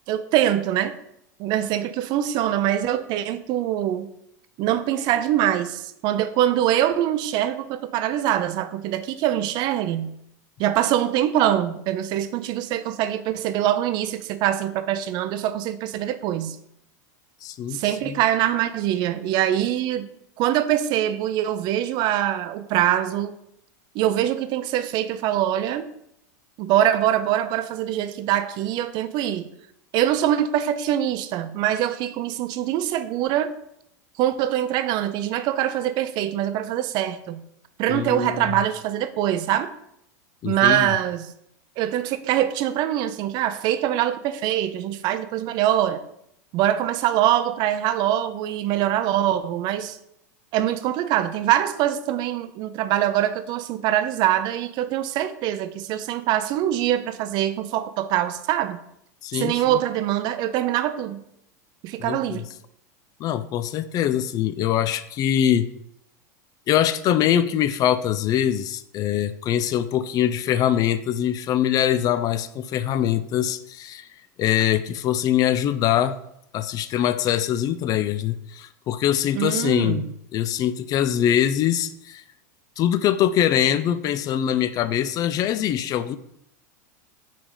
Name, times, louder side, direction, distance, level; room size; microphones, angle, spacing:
voice 1, 0.1-1.0 1.4-4.1 4.6-10.2 10.6-16.6 17.7-20.1 20.4-23.3 23.9-25.9 26.6-29.5 29.9-33.5 34.2-37.4 37.8-39.7 40.4-41.3 41.8-46.0 46.5-50.0 50.5-58.8 59.3-61.2 61.8-62.5 79.3-80.1, right 12 dB, 50° right, 0.5 m, -23 dB
voice 2, 17.4-18.2 37.9-38.4 40.4-40.9 59.2-59.8 62.0-62.4 63.2-65.7 66.7-74.1 74.4-76.2 76.5-80.1 80.3-82.2 82.8-86.2, left 10 dB, 40° left, 0.4 m, -23 dB
5.1 x 3.5 x 5.4 m
hypercardioid pair, 100°, 10 cm